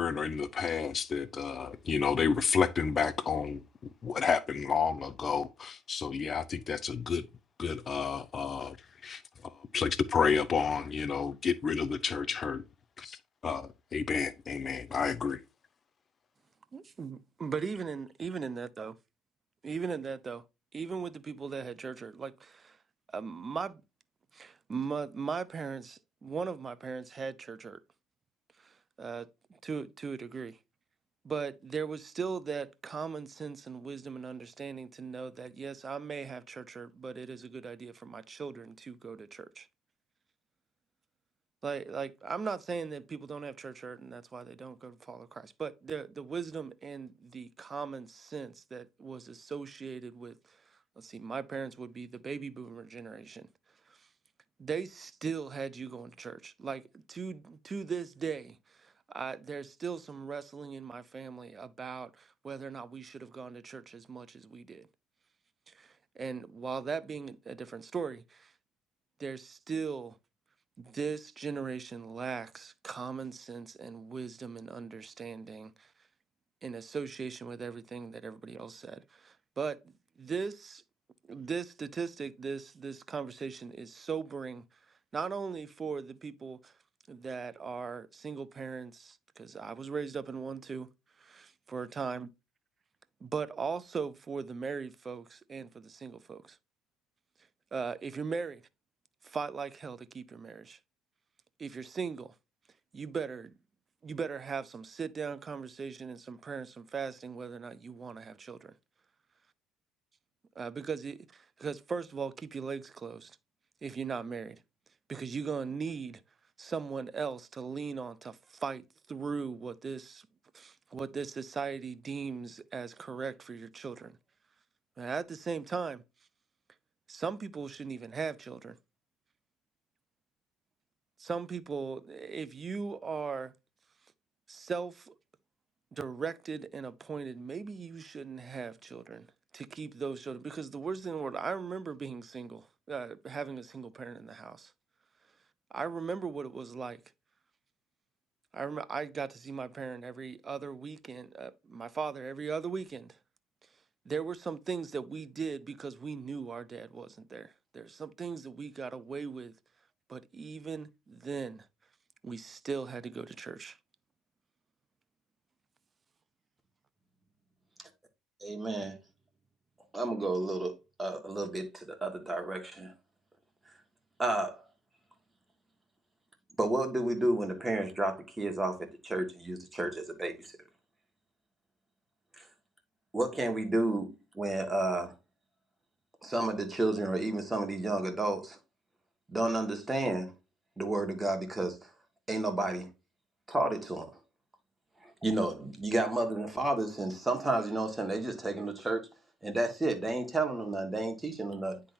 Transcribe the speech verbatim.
or in the past that uh, you know, they reflecting back on what happened long ago. So yeah, I think that's a good good uh uh uh, place to pray up on, you know, get rid of the church hurt. Uh, amen. Amen. I agree. But even in even in that though, even in that though, even with the people that had church hurt, like um, my my my parents, one of my parents had church hurt, uh, to to a degree, but there was still that common sense and wisdom and understanding to know that yes, I may have church hurt, but it is a good idea for my children to go to church. Like, like I'm not saying that people don't have church hurt and that's why they don't go to follow Christ, but the the wisdom and the common sense that was associated with, let's see, my parents would be the baby boomer generation. They still had you going to church. Like to to this day, uh, there's still some wrestling in my family about whether or not we should have gone to church as much as we did. And while that being a different story, there's still this generation lacks common sense and wisdom and understanding in association with everything that everybody else said. But this this statistic, this this conversation is sobering, not only for the people that are single parents, because I was raised up in one too for a time, but also for the married folks and for the single folks. Uh, if you're married, fight like hell to keep your marriage. If you're single, you better you better have some sit down conversation and some prayer and some fasting whether or not you want to have children. Uh, because it, because first of all, keep your legs closed if you're not married, because you're gonna need someone else to lean on to fight through what this what this society deems as correct for your children. And at the same time, some people shouldn't even have children. Some people, if you are self directed and appointed, maybe you shouldn't have children to keep those children. Because the worst thing in the world, I remember being single, uh, having a single parent in the house. I remember what it was like. I remember I got to see my parent every other weekend, uh, my father every other weekend. There were some things that we did because we knew our dad wasn't there. There's some things that we got away with, but even then, we still had to go to church. Amen. I'm gonna go a little uh, a little bit to the other direction. Uh, but what do we do when the parents drop the kids off at the church and use the church as a babysitter? What can we do when uh, some of the children or even some of these young adults don't understand the word of God because ain't nobody taught it to them? You know, you got mothers and fathers, and sometimes, you know what I'm saying, they just take them to church and that's it. They ain't telling them nothing. They ain't teaching them nothing.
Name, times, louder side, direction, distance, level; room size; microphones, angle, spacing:
voice 1, 0.0-3.6 4.0-7.3 7.6-8.8 9.0-12.6 13.0-15.4, left 6 dB, 35° left, 0.6 m, -30 dB
voice 2, 16.7-18.9 19.6-20.4 20.7-22.8 23.1-23.8 24.3-27.8 28.6-30.6 31.2-39.7 41.6-50.6 51.0-53.5 53.9-54.0 54.6-64.9 65.7-68.5 69.2-70.2 70.8-75.9 76.6-80.8 81.3-84.6 85.1-86.7 87.1-90.9 91.2-92.3 93.2-96.6 97.7-98.6 99.2-100.8 101.6-102.3 102.9-103.5 104.0-108.7 110.6-113.4 113.8-114.6 115.1-116.2 116.6-120.3 120.5-124.2 125.0-126.0 127.1-128.8 131.2-133.5 134.5-135.1 135.9-139.3 139.5-144.7 145.7-147.0 148.5-153.2 154.1-159.5 160.1-161.7 162.2-163.7, right 5 dB, 30° right, 0.6 m, -39 dB
voice 3, 168.4-169.0 169.9-172.9 174.2-174.6 176.6-180.6 182.4-182.5 183.1-185.1 186.2-188.6 189.3-190.3 190.8-191.9 192.3-192.9 193.5-194.1 195.0-199.1 199.4-201.8, right 2 dB, 15° right, 1.7 m, -31 dB
10.0 x 3.7 x 2.7 m
supercardioid pair, 90°, 0 cm